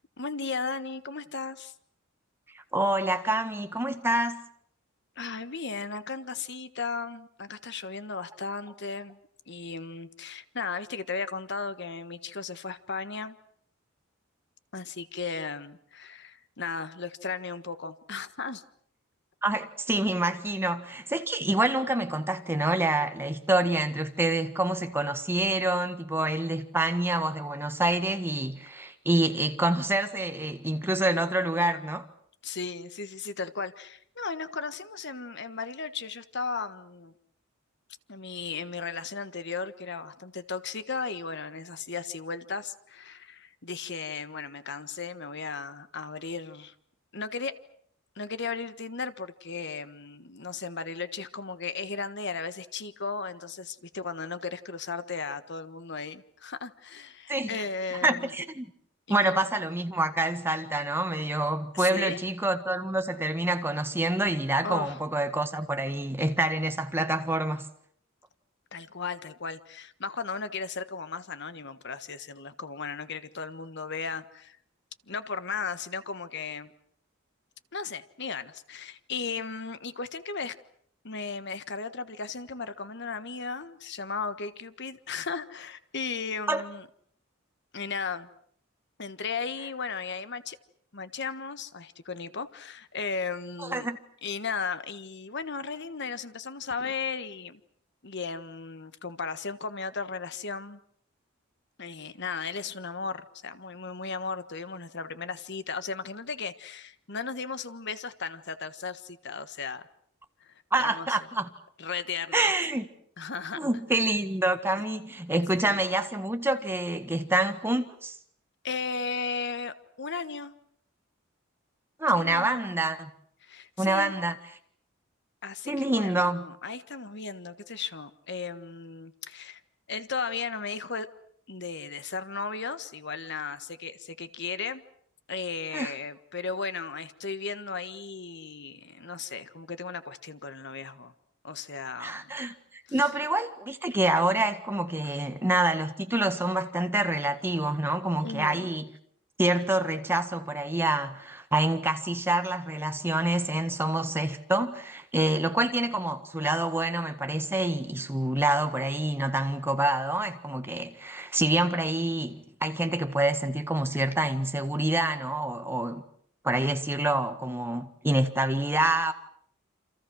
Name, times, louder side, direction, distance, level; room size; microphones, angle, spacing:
voice 1, 0.2-1.7 5.2-9.2 9.5-13.4 14.7-18.6 32.4-37.1 38.1-46.7 47.1-47.5 48.2-58.3 59.1-59.4 61.7-62.2 64.6-65.0 68.7-74.6 75.1-76.7 77.7-80.6 81.0-86.9 87.7-88.3 89.0-90.6 90.9-93.9 94.2-97.6 98.0-100.8 101.8-109.8 110.5-111.1 111.8-112.5 113.2-113.7 114.8-114.9 115.5-115.8 118.6-120.5 122.2-122.7 123.4-124.2 125.4-129.6 129.9-131.1 131.5-134.8 135.3-141.1 141.4-142.3 143.0-143.1 145.0-145.2 148.2-148.7, left 5 dB, 60° left, 1.4 m, -35 dB
voice 2, 2.5-4.4 19.4-32.1 57.3-57.6 57.9-58.7 59.1-67.7 86.5-86.6 93.6-94.0 110.7-111.5 112.3-112.9 113.5-118.1 122.0-123.1 123.8-124.4 125.7-126.4 135.7-135.9 142.0-148.9 149.4-166.0 166.4-169.1, right 1 dB, 10° right, 1.6 m, -27 dB
28.5 x 26.5 x 6.3 m
head